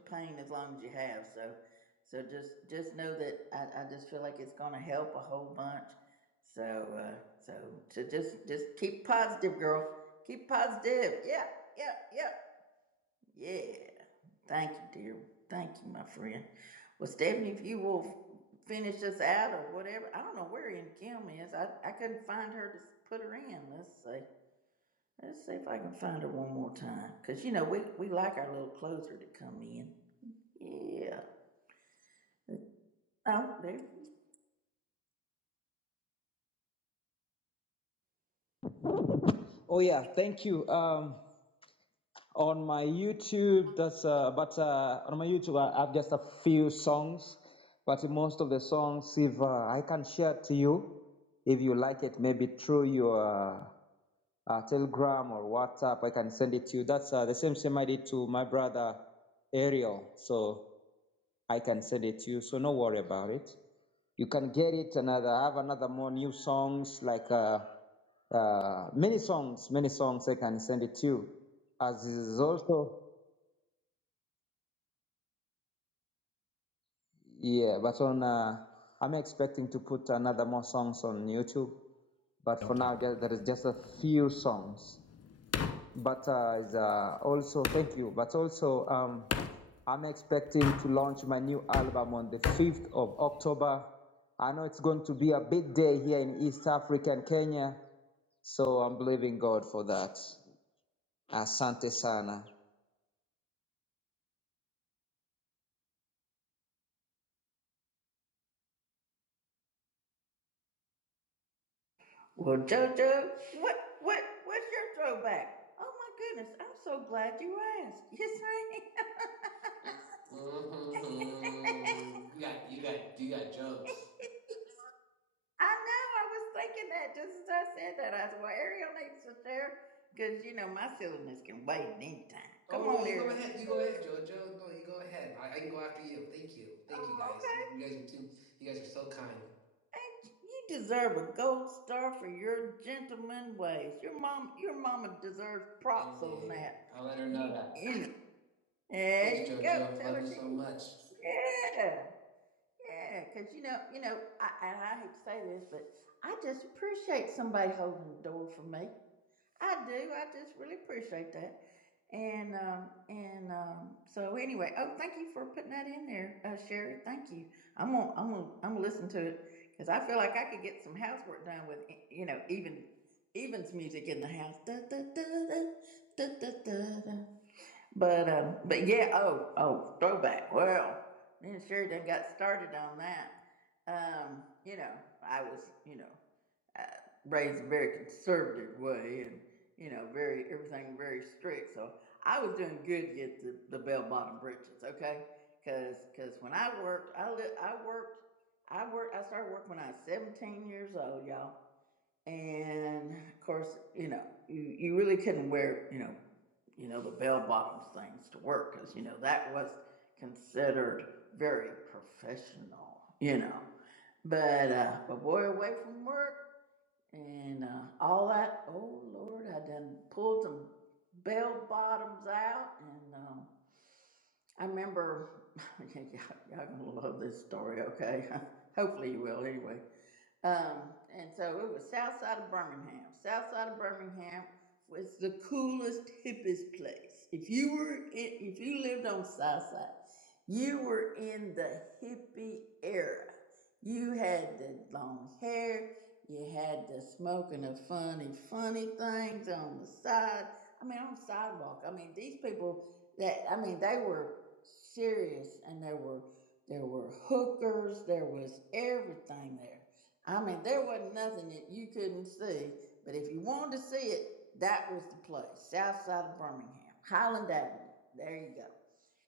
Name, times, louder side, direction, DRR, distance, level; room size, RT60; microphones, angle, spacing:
voice 1, 0.0-1.5 2.1-5.8 6.6-7.2 7.5-9.8 10.3-11.5 11.8-12.3 13.4-13.8 14.5-15.2 15.5-18.1 18.7-22.7 23.1-24.2 25.2-29.9 30.2-30.3 30.6-31.2 32.5-32.6 33.3-33.8 112.0-115.4 115.8-120.2 120.9-122.2 123.8-124.3 125.6-129.7 130.1-133.4 133.7-134.1 136.9-137.7 139.9-140.1 140.4-146.7 147.3-148.1 148.9-150.6 151.2-152.1 152.8-155.8 156.2-158.9 159.6-161.5 162.1-167.4 167.8-171.8 172.1-172.8 173.3-177.3 177.5-180.9 181.4-183.3 183.9-185.6 185.9-186.1 186.7-189.4 189.8-195.2 195.7-198.0 198.7-201.5 202.3-206.1 206.8-209.7 210.2-211.0 211.3-212.9 213.2-216.3 217.1-220.7 221.1-223.4 224.6-225.3 225.6-228.4 228.7-229.8 230.4-234.5 234.9-236.0 236.2-236.9 237.3-239.9 240.5-243.2 243.8-245.8 246.3-250.5 250.8-252.8 253.2-254.3 254.7-256.2 256.7-259.8 260.3-262.7 263.1-264.2 264.5-267.9 268.1-268.7, right 4 dB, 20° right, 7 dB, 1.5 m, -37 dB
voice 2, 38.6-39.3 39.7-41.2 42.3-50.8 51.5-53.7 54.5-59.0 59.5-60.6 61.5-63.4 64.2-67.8 68.3-71.2 71.8-72.9 77.3-78.6 79.0-81.7 82.5-85.0 85.9-89.2 89.9-93.8 94.4-97.8 98.4-100.4 101.3-102.4, left 3 dB, 15° left, 13 dB, 0.6 m, -32 dB
sound 1, 82.6-87.9 89.3-89.6 90.5-91.2 91.5-93.5, left 7 dB, 40° left, 1.3 m, -38 dB
voice 3, 120.3-124.1 132.7-139.4 146.0-147.7 149.2-151.1, right 4 dB, 75° right, -1 dB, 3.6 m, -42 dB
16.0 x 8.6 x 5.4 m, 1.1 s
hypercardioid pair, 60°, 37 cm